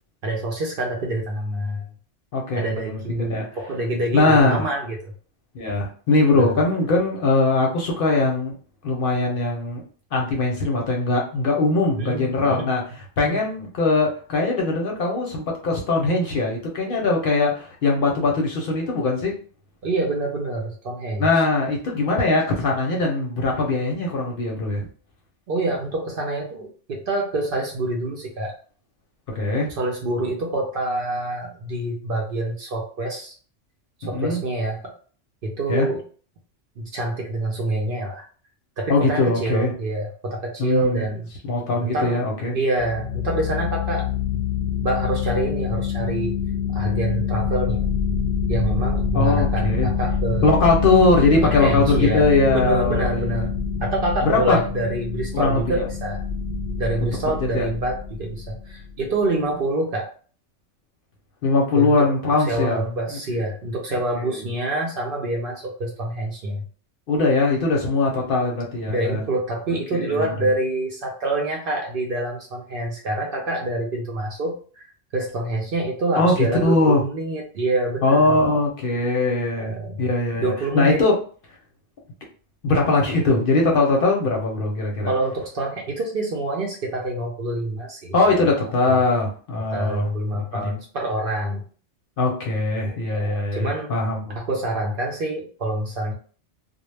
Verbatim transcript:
Ada sosis kan tapi dari tanaman. Oke, ada daging ya. Pokok daging-daging nah, tanaman gitu. Ya, nih bro, kan kan uh, aku suka yang lumayan yang anti mainstream atau yang nggak nggak umum, nggak general. Nah, pengen ke kayaknya dengar-dengar kamu sempat ke Stonehenge ya? Itu kayaknya ada kayak yang batu-batu disusun itu bukan sih? Oh, iya benar-benar Stonehenge. Nah, itu gimana ya kesananya dan berapa biayanya kurang lebih ya bro ya? Oh ya, untuk kesananya tuh kita ke Salisbury dulu sih kak. Oke. Okay. Salisbury itu kota di bagian southwest, southwestnya mm-hmm. ya. Itu yeah. cantik dengan sungainya lah. Tapi oh, kota gitu, kecil, okay. ya kota kecil hmm, dan small town gitu ya, oke. Okay. Iya, ntar di sana kakak bah harus cari ini, harus cari agen travelnya yang memang mengarahkan oh, okay. kakak ke lokal tour, jadi pakai lokal tour gitu ya. Benar, benar. Atau kakak berapa? Dari Bristol juga ya? Bisa, dari Bristol, dari ya? Bath juga bisa. Itu lima puluh kak. lima puluhan pounds ya? Bus, ya. Untuk sewa busnya sama biaya masuk ke Stonehenge-nya. Udah ya, itu udah semua total berarti ya? Udah include, tapi okay. itu di luar dari shuttle-nya kak di dalam Stonehenge. Sekarang kakak dari pintu masuk ke Stonehenge-nya itu harus oh, jalan gitu. dua puluh menit. Iya benar. Oh, oke. Okay. Iya, iya. Nah itu berapa lagi itu? Jadi total-total berapa bro kira-kira? Kalau untuk Stonehenge itu sih semuanya sekitar lima puluh lima sih. Oh itu udah total? Total lima puluh lima pounds per orang. Oke, okay. iya, iya, iya. Cuman paham. Aku sarankan sih kalau misalnya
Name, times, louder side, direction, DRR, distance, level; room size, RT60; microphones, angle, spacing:
voice 1, 0.2-1.9 2.5-5.1 6.4-6.6 12.0-12.7 13.2-13.4 19.8-21.4 25.5-28.5 29.8-33.3 34.0-34.9 35.4-36.0 36.8-38.2 38.8-41.3 41.8-42.2 42.5-44.4 44.8-46.4 46.7-47.9 48.5-50.5 51.4-53.5 53.8-56.2 56.8-60.1 61.7-66.6 68.9-74.9 75.1-78.3 79.6-80.0 80.4-81.0 85.0-89.0 89.7-91.6 92.8-93.9 94.3-96.1, right 2 dB, 60° right, 0 dB, 0.6 m, -26 dB
voice 2, 2.3-3.5 4.1-4.6 5.5-8.6 8.8-9.8 10.1-12.8 13.2-19.4 21.2-24.8 29.3-29.7 34.0-34.4 35.7-35.9 38.9-39.7 40.6-41.1 41.5-42.6 49.1-49.9 50.4-53.5 54.2-54.6 55.3-55.8 57.5-57.7 61.4-62.8 64.2-64.4 67.1-69.2 69.9-70.5 76.2-77.0 78.0-81.1 82.6-85.1 88.1-90.1 90.5-90.8 92.2-94.4, left 3 dB, 60° left, 0 dB, 0.7 m, -21 dB
sound 1, 42.8-59.0, left 6 dB, 85° left, 0.9 m, -26 dB
2.1 x 2.0 x 3.1 m, 0.42 s
omnidirectional pair, 1.2 m